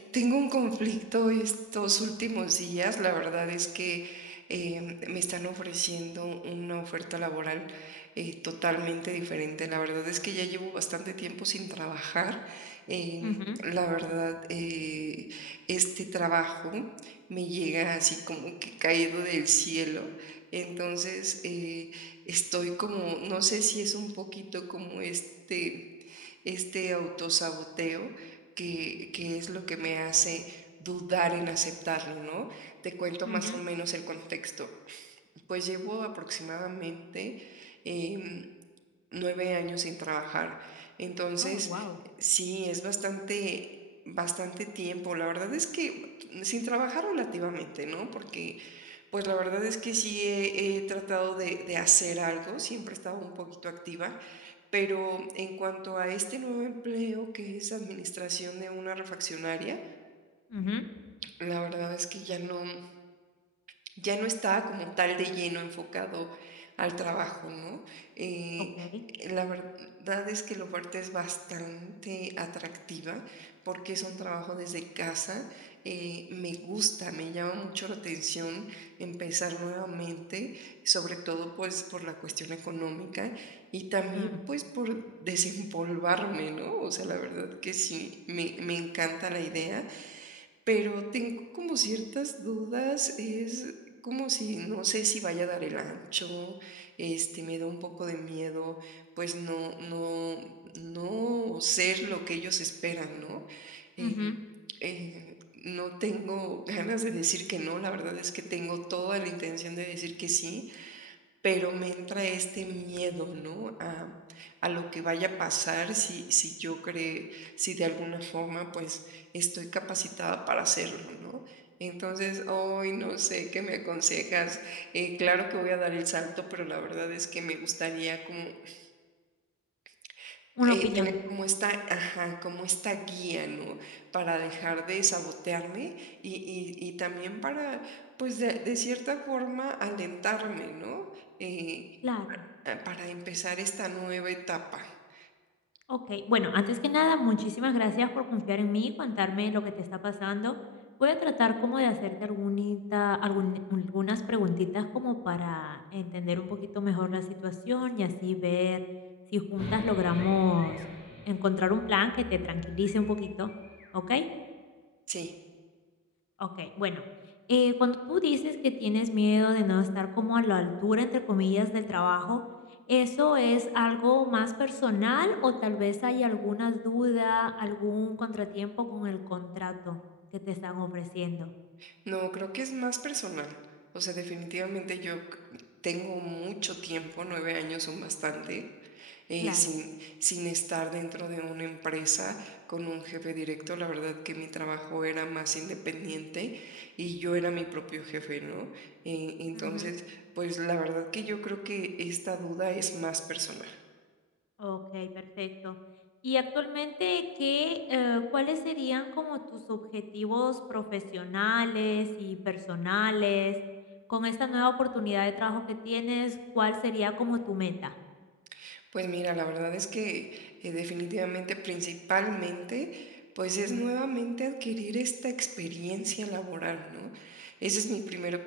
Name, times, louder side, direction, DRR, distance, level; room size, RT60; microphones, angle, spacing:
voice 1, 0.1-25.2 25.5-35.2 35.5-38.4 39.1-41.9 42.2-43.6 44.1-45.9 46.2-59.8 61.2-62.8 64.0-68.9 69.2-69.7 70.0-93.7 94.0-100.4 100.7-104.4 104.8-105.3 105.6-111.2 111.4-128.9 130.2-141.8 142.3-142.4 142.6-145.3 165.1-165.4 181.8-183.6 183.9-185.2 185.8-203.8 218.5-228.4, right 5 dB, 35° right, 9 dB, 0.4 m, -33 dB
voice 2, 13.2-13.6 33.2-33.6 41.4-42.0 60.5-60.8 68.8-69.0 84.1-84.3 104.0-104.4 130.6-131.1 142.0-142.3 145.9-150.6 151.0-158.8 159.3-160.8 161.3-163.5 163.9-164.3 166.4-167.0 167.5-172.4 172.9-180.0 180.3-181.5 189.4-189.7 199.5-199.9 204.6-205.8 206.2-213.6 214.1-217.9 223.6-223.8, left 5 dB, 70° left, 12 dB, 0.4 m, -29 dB
sound 1, 159.6-163.8, left 1 dB, 25° left, 1.4 m, -43 dB
sound 2, 160.2-161.0 162.5-163.9, left 4 dB, 45° left, 1.0 m, -52 dB
6.7 x 6.1 x 6.5 m, 1.5 s
head